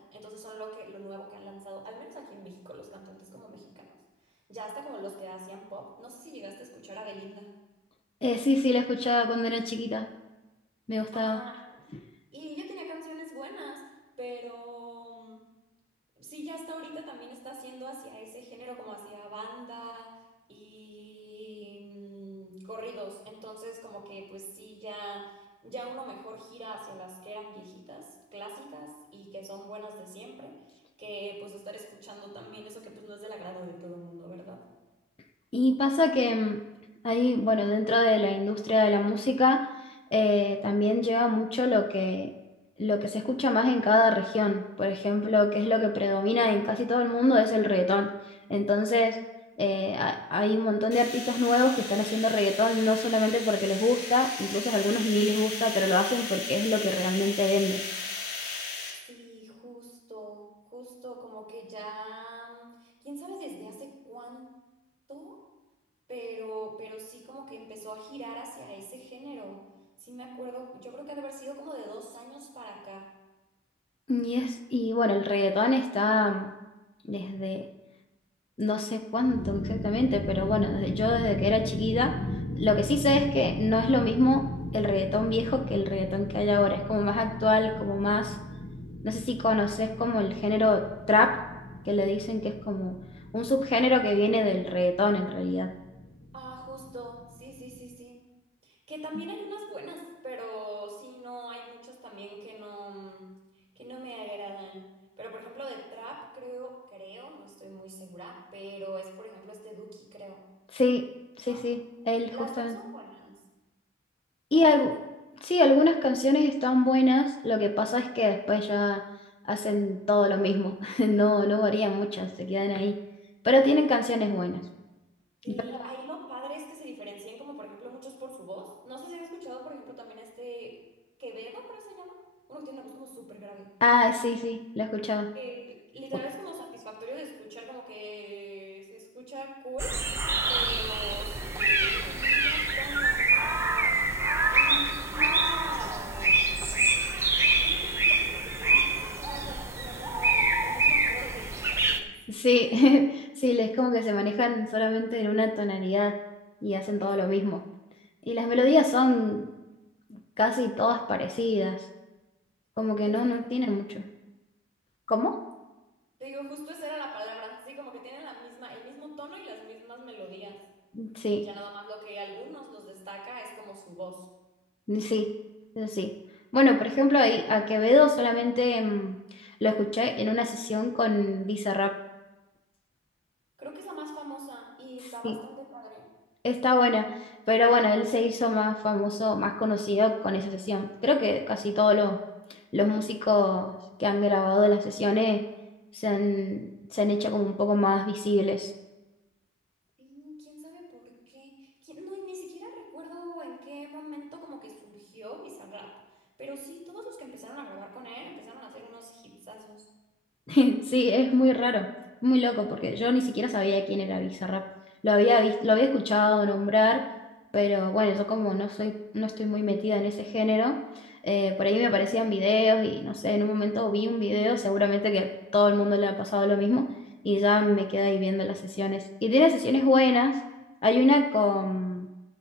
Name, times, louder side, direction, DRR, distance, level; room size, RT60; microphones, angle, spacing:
voice 1, 0.0-3.9 4.5-7.5 11.1-11.6 12.3-13.8 14.2-15.4 16.2-20.1 20.5-25.3 25.6-30.5 31.0-34.6 59.1-64.5 65.1-65.4 66.1-69.6 70.0-73.1 96.3-98.2 98.6-103.2 103.8-104.8 105.2-110.4 111.5-111.7 112.3-113.3 114.5-115.0 125.4-130.8 131.2-132.2 132.5-133.7 135.3-139.9 140.5-143.9 144.5-146.8 147.6-152.1 152.5-152.8 157.0-157.1 163.1-163.2 163.5-164.0 166.2-170.6 171.2-174.3 183.6-186.1 200.0-205.9 206.4-209.8, right 1 dB, 35° right, -2 dB, 3.9 m, -42 dB
voice 2, 8.2-10.1 10.9-11.4 35.5-36.6 37.0-39.7 40.1-42.3 42.8-48.1 48.5-49.2 49.6-57.8 74.1-76.5 77.1-77.6 78.6-82.1 82.6-84.5 84.7-88.4 89.0-91.4 91.9-93.0 93.3-95.7 110.7-111.0 111.4-111.8 112.1-112.7 114.5-114.9 115.4-119.0 119.5-123.0 123.4-124.6 125.5-125.9 133.8-135.3 152.3-156.2 156.6-157.6 158.3-159.4 160.4-161.9 162.8-164.0 165.1-165.4 170.9-171.4 174.9-175.3 175.8-176.1 176.5-182.0 185.2-185.4 186.4-192.2 192.7-193.7 194.0-195.4 195.9-196.7 196.9-198.7 210.5-211.9 212.2-214.6 215.0-217.0 217.5-226.9 227.2-230.4 230.8-232.1, left 2 dB, 30° left, 6 dB, 0.5 m, -25 dB
Cutter Trap, 50.9-58.9, left 4 dB, 70° left, 5.2 m, -36 dB
sound 1, 79.1-97.9, left 1 dB, 90° left, 1.5 m, -37 dB
sound 2, 139.8-152.0, right 3 dB, 15° right, 0.6 m, -25 dB
17.5 x 12.5 x 2.9 m, 1.1 s
head